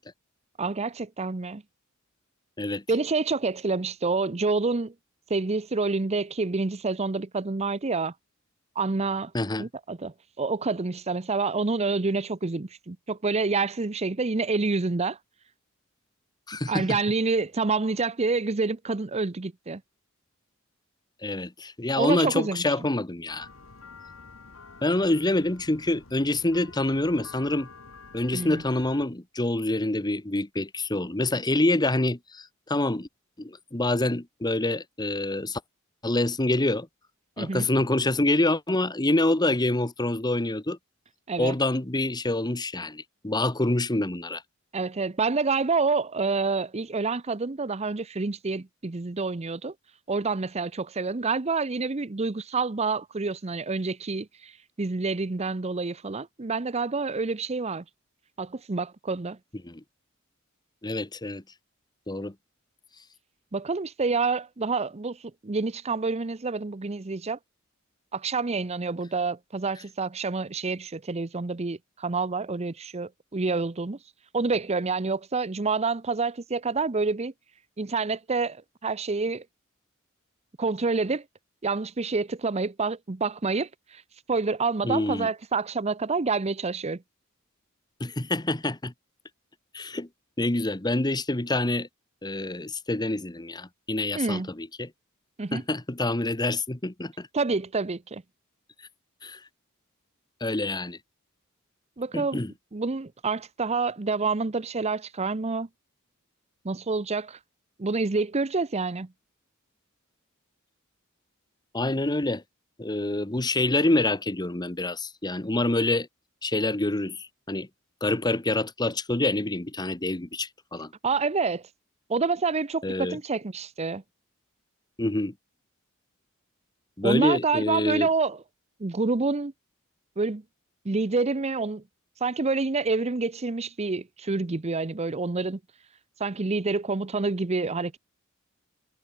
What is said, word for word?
A, gerçekten mi? Evet. Beni şey çok etkilemişti. O Joel'un sevgilisi rolündeki birinci sezonda bir kadın vardı ya. Anna Hı hı. neydi adı? O, o kadın işte mesela ben onun öldüğüne çok üzülmüştüm. Çok böyle yersiz bir şekilde yine eli yüzünden. Ergenliğini tamamlayacak diye güzelim kadın öldü gitti. Evet. Ya Ona ona çok çok şey üzülmüştüm. yapamadım ya. Ben ona üzülemedim çünkü öncesinde tanımıyorum ya, sanırım öncesinde Hmm. tanımamın Joel üzerinde bir büyük bir etkisi oldu. Mesela Ellie'ye de hani tamam, bazen böyle e, sallayasım geliyor. Hı hı. Arkasından konuşasım geliyor ama yine o da Game of Thrones'da oynuyordu. Evet. Oradan bir şey olmuş yani. Bağ kurmuşum ben bunlara. Evet, evet. Ben de galiba o e, ilk ölen kadın da daha önce Fringe diye bir dizide oynuyordu. Oradan mesela çok seviyordum. Galiba yine bir, bir duygusal bağ kuruyorsun hani önceki dizilerinden dolayı falan. Ben de galiba öyle bir şey var. Haklısın bak bu konuda. Hı hı. Evet, evet. Doğru. Bakalım işte ya daha bu su- yeni çıkan bölümünü izlemedim. Bugün izleyeceğim. Akşam yayınlanıyor burada. Pazartesi akşamı şeye düşüyor. Televizyonda bir kanal var. Oraya düşüyor üye olduğumuz. Onu bekliyorum yani. Yoksa Cuma'dan Pazartesiye kadar böyle bir internette her şeyi kontrol edip yanlış bir şeye tıklamayıp bak- bakmayıp spoiler almadan Hmm. Pazartesi akşamına kadar gelmeye çalışıyorum. Ne güzel. Ben de işte bir tane e, siteden izledim ya. Yine yasal Hmm. tabii ki. Hı hı. Tahmin edersin. Tabii ki tabii ki. Öyle yani. Bakalım bunun artık daha devamında bir şeyler çıkar mı? Nasıl olacak? Bunu izleyip göreceğiz yani. Aynen öyle. Ee, bu şeyleri merak ediyorum ben biraz. Yani umarım öyle şeyler görürüz. Hani garip garip yaratıklar çıkıyordu ya, ne bileyim, bir tane dev gibi çıktı falan. Aa, evet. O da mesela benim çok dikkatimi Ee, çekmişti. hı hı. Onlar Böyle galiba böyle e, o grubun böyle lideri mi? On, sanki böyle yine evrim geçirmiş bir tür gibi. Hani böyle onların sanki lideri komutanı gibi hareket.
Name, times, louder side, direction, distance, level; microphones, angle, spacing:
voice 1, 0.6-1.6 2.9-4.9 5.3-8.1 8.8-9.3 9.6-15.2 16.7-19.8 22.0-22.6 28.3-28.6 37.4-37.7 41.3-41.6 44.7-49.7 50.1-54.5 54.8-57.8 58.4-59.4 63.5-65.2 65.4-67.4 68.1-74.0 74.3-77.3 77.8-79.4 80.6-81.2 81.6-84.0 84.3-87.0 94.1-94.5 95.4-95.6 97.3-98.2 102.0-102.4 102.7-105.7 106.6-107.4 107.8-109.1 121.0-121.6 122.1-124.0 127.0-128.4 128.8-129.5 130.2-130.4 130.8-131.8 132.2-135.6 136.2-138.0, right 4 dB, 30° right, 0.7 m, -27 dB
voice 2, 9.3-9.7 16.5-17.0 21.2-23.5 24.8-27.7 28.1-33.1 33.4-35.6 36.0-36.9 37.4-40.8 41.4-44.4 59.6-59.8 60.8-61.4 62.1-62.3 84.8-85.3 88.0-88.9 89.7-90.1 90.4-91.9 92.2-94.9 95.5-97.3 99.2-99.4 100.4-101.0 102.1-102.5 111.7-112.4 112.8-116.1 116.4-117.7 118.0-120.9 122.8-123.2 125.0-125.3 127.0-128.1, left 2 dB, 20° left, 1.3 m, -26 dB
sound 1, 23.3-29.1, left 4 dB, 75° left, 2.4 m, -48 dB
head